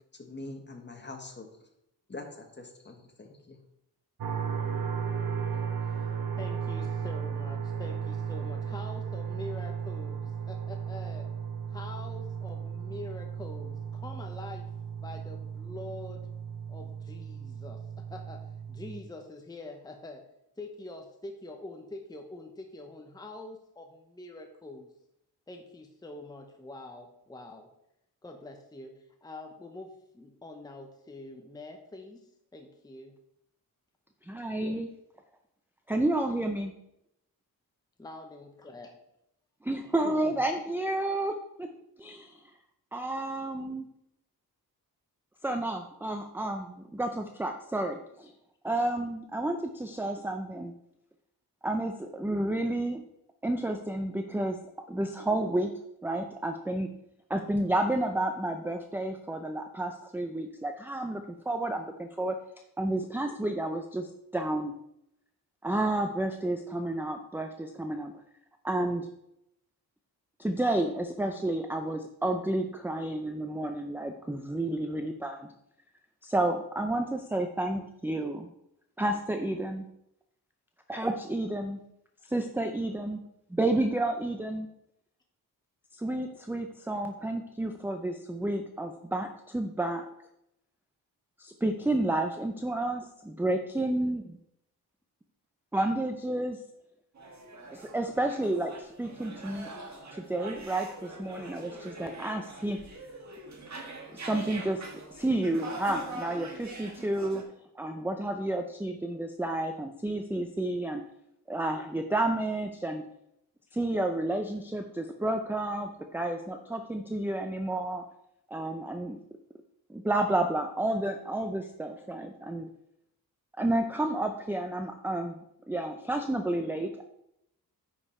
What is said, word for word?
to me and my household. That's our testimony. Thank you. Thank you so much. Thank you so much. House of Miracles. House of Miracles. Come alive by the blood of Jesus. Jesus is here. Take yours, take your own, take your own, take your own. House of Miracles. Thank you so much. Wow, wow. God bless you. Um, we'll move on now to Mayor, please. Thank you. Hi. Can you all hear me? Loud and clear. Oh, thank you. um. So now, um, um, got off track. Sorry. Um, I wanted to share something, and it's really interesting because this whole week, right? I've been I've been yabbing about my birthday for the past three weeks. Like, ah, I'm looking forward. I'm looking forward. And this past week, I was just down. Ah, birthday's coming up. Birthday's coming up, and today, especially, I was ugly crying in the morning, like really, really bad. So I want to say thank you, Pastor Eden, Coach Eden, Sister Eden, baby girl Eden, sweet, sweet soul. Thank you for this week of back-to-back speaking life into us, breaking bondages, especially like speaking to me today, right? This morning, I was just like, ah, see, something just, see you, ah, now you're fifty-two, and what have you achieved in this life, and see, see, see, and uh, you're damaged, and see your relationship just broke up, the guy is not talking to you anymore, um, and blah, blah, blah, all the, all this stuff, right? And, and I come up here, and I'm, um, yeah, fashionably late.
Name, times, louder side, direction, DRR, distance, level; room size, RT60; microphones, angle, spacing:
voice 1, 0.2-1.5 2.1-3.6, left 2 dB, 30° left, 4 dB, 1.3 m, -44 dB
sound 1, 4.2-19.0, right 7 dB, 65° right, 1.0 m, -35 dB
voice 2, 5.5-11.3 11.7-14.7 15.0-16.3 16.7-20.2 20.6-24.9 25.5-27.7 28.2-33.2 38.0-38.9 40.0-40.4, left 2 dB, 10° left, 3 dB, 0.8 m, -45 dB
voice 3, 34.2-34.9 35.9-36.7 39.7-41.7 42.0-42.4 42.9-43.8 45.4-48.3 48.6-50.7 51.6-53.0 53.4-54.6 54.9-55.7 56.0-56.9 57.3-62.4 62.8-64.7 65.6-68.1 68.6-69.1 70.4-75.5 76.2-78.5 79.0-79.8 80.9-81.8 82.2-83.2 83.5-84.7 85.9-90.1 91.4-94.4 95.7-96.6 97.7-99.7 100.1-102.8 104.1-104.8 105.1-107.4 107.8-111.0 111.5-113.0 113.7-118.0 118.5-119.2 119.9-122.7 123.6-125.4 125.7-127.0, right 1 dB, 5° right, 5 dB, 0.5 m, -31 dB
sound 2, 97.2-107.4, right 2 dB, 45° right, 1.6 m, -43 dB
9.7 x 5.4 x 4.3 m, 0.79 s
wide cardioid pair, 145°, 38 cm